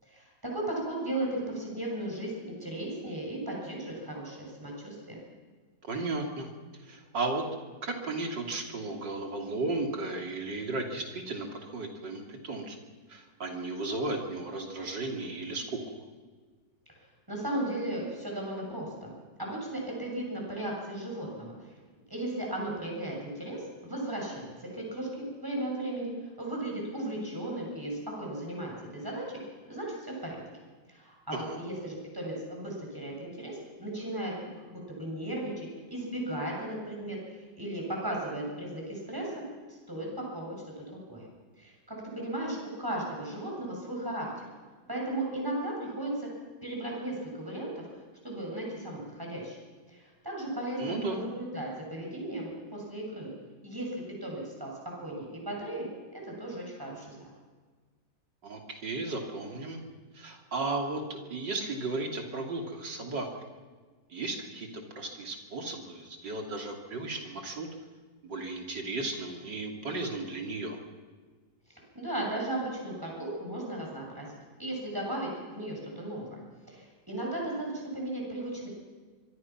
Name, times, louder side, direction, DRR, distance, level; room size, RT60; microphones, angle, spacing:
voice 1, 0.0-5.2 17.3-19.1 19.4-21.7 22.1-30.4 30.9-39.4 39.7-41.3 41.6-44.5 44.9-46.3 46.6-47.7 48.2-49.6 49.9-53.3 53.6-53.9 54.2-54.7 55.0-55.9 56.1-57.3 71.7-74.3 74.6-76.4 76.7-78.7, right 1 dB, 10° right, -2 dB, 7.5 m, -36 dB
voice 2, 5.8-6.5 6.8-7.4 7.8-12.8 13.1-16.0 31.3-31.6 50.8-51.2 58.4-59.8 60.1-63.3 64.1-67.7 68.2-70.8, right 2 dB, 85° right, 2 dB, 3.6 m, -35 dB
25.5 x 23.0 x 6.1 m, 1.4 s
omnidirectional pair, 1.9 m